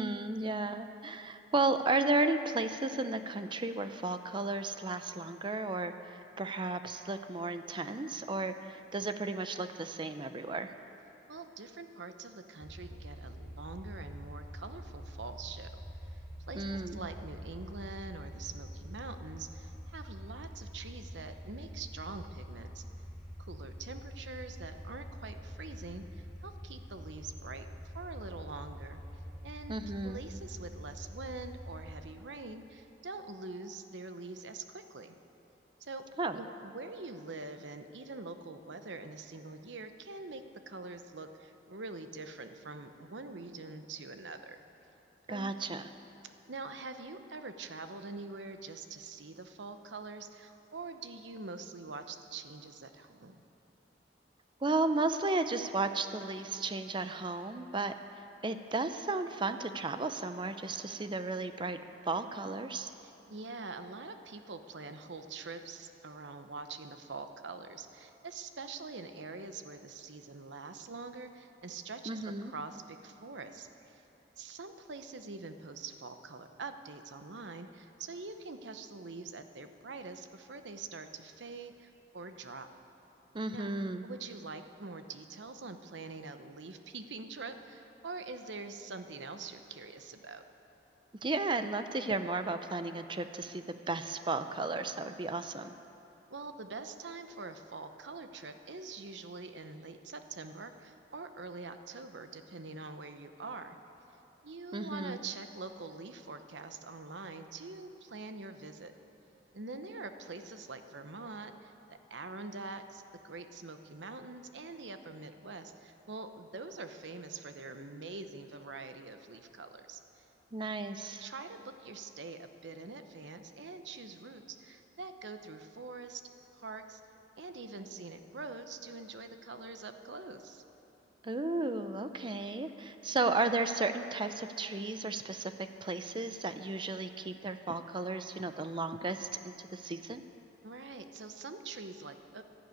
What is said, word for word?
Mm, yeah. Well, are there any places in the country where fall colors last longer or perhaps look more intense, or does it pretty much look the same everywhere? While different parts of the country get a longer and more colorful fall show. Places Mm, like New England or the Smoky Mountains have lots of trees that make strong pigments. Cooler temperatures that aren't quite freezing help keep the leaves bright for a little longer. And mm-hmm. places with less wind or heavy rain don't lose their leaves as quickly. So, Oh, where you live and even local weather in a single year can make the colors look really different from one region to another. Um, gotcha. Now, have you ever traveled anywhere just to see the fall colors, or do you mostly watch the changes at home? Well, mostly I just watch the leaves change at home, but it does sound fun to travel somewhere just to see the really bright fall colors. Yeah, a lot of people plan whole trips around watching the fall colors, especially in areas where the season lasts longer and stretches Mm-hmm. across big forests. Some places even post fall color updates online so you can catch the leaves at their brightest before they start to fade or drop. Now, would you Mm-hmm. like more details on planning a leaf peeping trip, or is there something else you're curious about? Yeah, I'd love to hear more about planning a trip to see the best fall colors. That would be awesome. Well, the best time for a fall color trip is usually in late September or early October, depending on where you are. You want to Mm-hmm. check local leaf forecast online to plan your visit. And then there are places like Vermont, the Adirondacks, the Great Smoky Mountains, and the Upper Midwest. Well, those are famous for their amazing variety of leaf colors. Nice. Try to book your stay a bit in advance and choose routes that go through forest, parks, and even scenic roads to enjoy the colors up close. Ooh, okay. So are there certain types of trees or specific places that usually keep their fall colors, you know, the longest into the season? Right, so some trees like oak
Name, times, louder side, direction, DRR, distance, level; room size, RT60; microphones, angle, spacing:
voice 1, 0.0-10.7 16.5-17.0 29.7-30.2 36.2-36.4 45.3-45.9 54.6-57.9 58.4-61.8 62.0-62.9 72.1-72.5 83.3-84.1 91.2-95.7 104.7-105.2 120.5-121.2 131.2-135.5 135.8-140.2, right 2 dB, 25° right, 10 dB, 0.6 m, -34 dB
voice 2, 11.3-15.8 16.5-22.8 23.4-27.7 27.9-29.0 29.4-29.7 30.0-35.2 35.8-36.0 36.4-44.6 45.3-45.5 46.5-53.4 62.9-74.0 74.4-82.7 83.5-83.7 84.0-90.4 96.3-103.8 104.4-108.9 109.5-120.3 121.2-126.2 126.5-127.0 127.4-130.6 140.6-142.4, right 3 dB, 85° right, 8 dB, 0.9 m, -45 dB
sound 1, 12.6-32.1, equal, 5° right, 3.7 m, -46 dB
12.5 x 11.5 x 9.3 m, 3.0 s
head